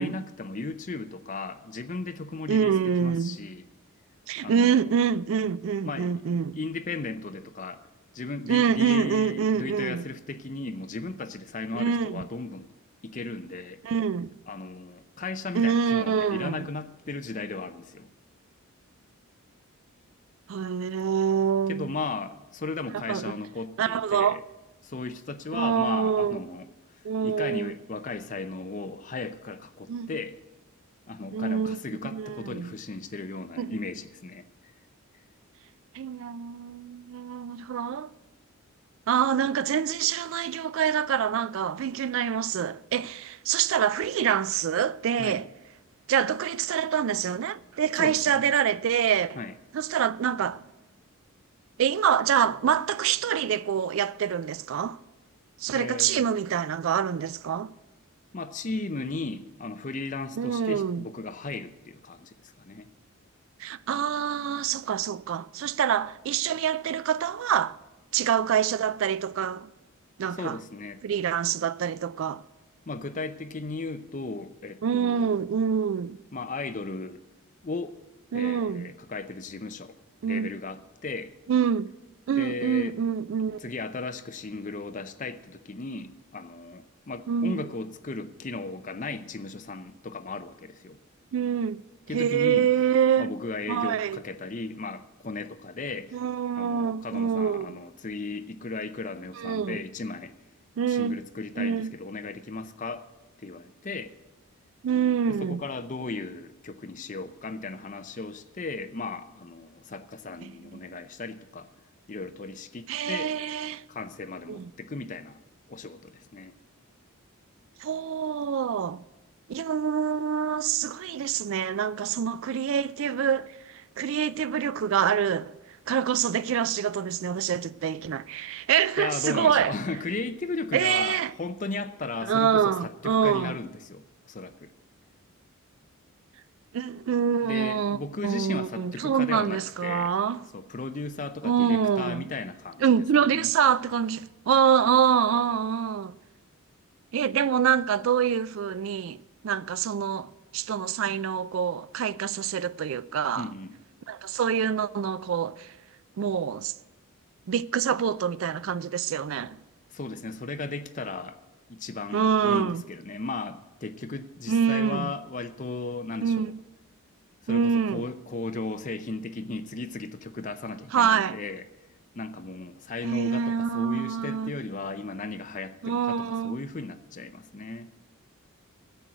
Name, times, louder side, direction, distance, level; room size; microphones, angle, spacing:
voice 1, 0.0-3.6 4.4-4.9 5.8-6.1 6.5-7.8 8.1-12.7 13.0-13.8 14.5-18.1 21.7-24.4 24.8-26.7 27.2-30.4 31.1-34.5 45.2-45.4 48.0-48.5 49.4-49.5 55.7-56.3 58.3-62.9 70.3-71.0 72.9-75.4 76.3-77.2 77.6-77.9 78.3-80.0 80.2-81.3 82.4-82.9 83.6-91.0 92.1-92.7 93.2-96.2 96.6-100.3 100.9-103.1 103.4-104.1 105.3-111.7 112.1-113.3 113.9-115.4 115.7-116.5 129.0-134.7 137.4-140.1 140.5-142.8 143.3-143.5 153.4-153.7 159.9-161.4 161.7-166.5 167.4-171.6 172.1-177.9, left 3 dB, 35° left, 0.5 m, -36 dB
voice 2, 2.5-3.4 4.3-6.6 8.5-10.1 11.7-12.2 13.8-14.3 15.5-16.6 20.5-21.9 23.1-23.3 23.8-24.4 25.5-26.4 27.0-27.7 29.9-30.1 31.3-32.7 33.6-33.8 35.9-38.1 39.1-45.5 46.1-49.4 49.7-50.6 51.8-55.0 55.6-57.7 60.4-61.1 63.6-67.8 68.1-69.7 70.2-70.6 71.0-72.4 74.8-76.2 78.3-78.9 80.2-80.5 81.5-81.9 82.3-83.6 87.3-87.7 91.3-91.8 92.1-93.3 93.7-94.2 96.1-97.8 99.4-99.8 100.8-101.2 101.6-101.9 104.8-105.6 110.4-110.8 112.9-113.8 114.5-114.7 117.8-119.0 119.5-125.5 125.9-129.8 130.7-131.3 132.3-133.6 136.7-140.4 141.4-142.2 142.8-146.1 147.1-149.2 149.4-153.5 154.1-155.7 156.2-156.7 157.5-159.6 162.1-162.8 164.5-165.1 166.2-166.6 167.5-168.0 170.9-171.4 173.0-174.5 175.8-176.6, right 8 dB, 65° right, 0.3 m, -26 dB
9.8 x 7.7 x 9.2 m
head